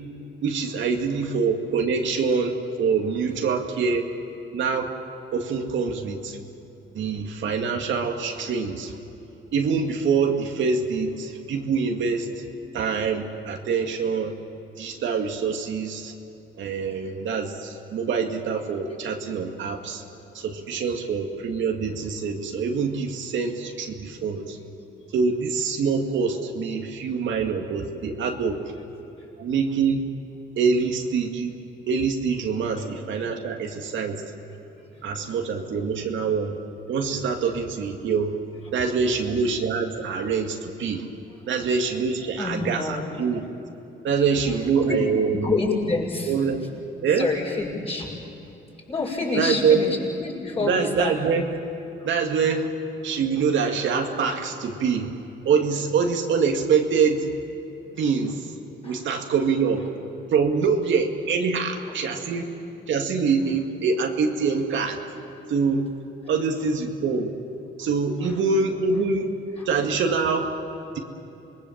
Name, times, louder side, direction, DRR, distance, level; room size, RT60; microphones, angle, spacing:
voice 1, 0.4-4.1 4.5-4.9 5.3-6.4 7.0-9.0 9.5-12.3 12.7-14.4 14.8-16.1 16.6-20.0 20.3-24.6 25.1-28.6 29.4-30.0 30.6-31.6 31.9-34.2 35.0-36.6 36.9-38.4 38.7-41.0 41.5-43.4 44.0-45.5 46.3-46.6 47.0-47.3 49.4-49.9 50.6-51.4 52.0-52.7 53.0-55.1 55.4-57.3 58.0-58.5 58.8-59.9 60.3-62.5 62.9-65.0 65.5-65.8 66.3-67.3 67.8-69.3 69.7-70.5, right 5 dB, 70° right, 3 dB, 2.2 m, -25 dB
voice 2, 34.8-35.3 39.0-39.4 40.1-40.2 42.4-43.1 44.1-44.9 45.4-46.3 47.2-48.1 48.9-51.2 52.0-52.1 57.9-58.1 58.8-59.1 62.1-62.7 68.2-68.4 69.6-69.7, left 3 dB, 30° left, -2 dB, 6.9 m, -29 dB
27.0 x 21.0 x 7.4 m, 3.0 s
cardioid pair, 90°, 20 cm